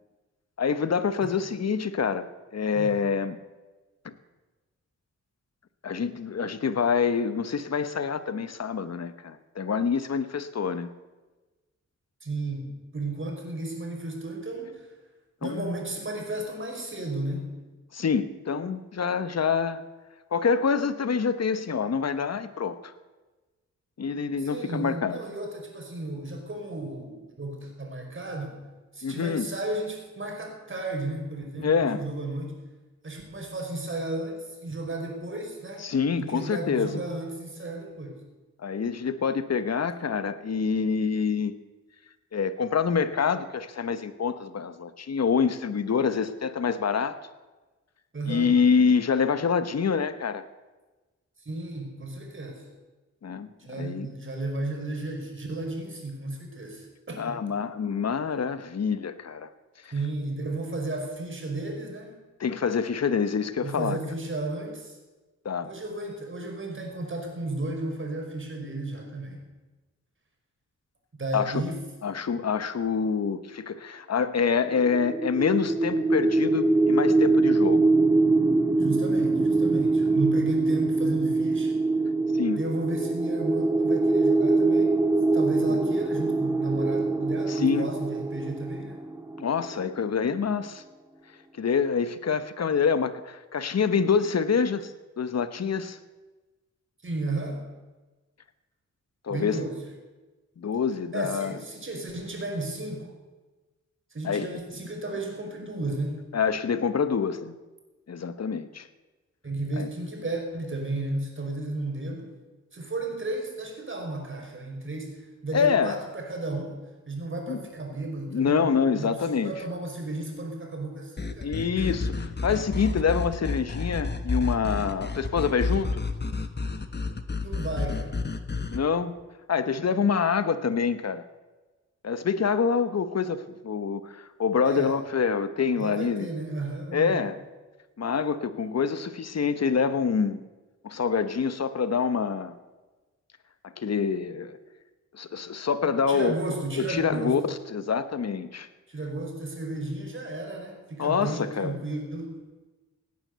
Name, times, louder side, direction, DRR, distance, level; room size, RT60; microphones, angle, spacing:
voice 1, 0.6-2.2 2.5-3.4 5.8-10.9 15.4-15.7 17.9-19.8 20.3-22.9 24.0-25.2 29.0-29.5 31.6-32.0 35.8-37.0 38.6-41.5 42.3-47.2 48.3-50.4 53.2-53.5 53.8-54.1 57.2-59.5 62.4-64.0 65.4-65.7 71.3-71.6 72.0-77.9 82.3-82.6 85.7-85.8 87.5-87.9 89.4-90.8 91.6-94.9 95.2-96.0 99.2-99.6 100.6-101.5 104.2-104.5 106.3-107.5 108.1-108.9 109.8-109.9 115.5-116.0 117.5-117.6 118.3-119.5 121.4-126.0 128.7-129.1 129.5-131.2 132.0-136.3 136.9-137.4 138.0-140.4 140.8-142.5 143.8-144.6 145.1-146.3 146.7-147.4 147.7-148.7 151.0-151.7, left 6 dB, 60° left, 12 dB, 1.2 m, -26 dB
voice 2, 12.2-14.9 15.4-17.5 24.4-28.6 28.9-32.5 33.0-35.9 36.2-38.2 48.1-48.5 51.4-52.7 53.6-57.4 59.9-62.2 63.6-65.0 65.6-69.4 71.2-71.8 78.8-81.7 82.6-85.0 85.3-89.0 97.0-97.7 99.3-99.8 101.1-103.1 104.1-106.2 109.4-112.3 112.7-116.7 117.1-121.6 127.4-128.2 134.6-134.9 135.8-137.2 146.1-147.4 148.9-152.3, right 2 dB, 40° right, 1 dB, 5.2 m, -33 dB
sound 1, 74.7-89.7, right 3 dB, 10° right, 2.4 m, -23 dB
sound 2, 121.2-128.8, left 4 dB, 35° left, 1.4 m, -30 dB
17.5 x 9.6 x 8.1 m, 1.2 s
cardioid pair, 70°, 30 cm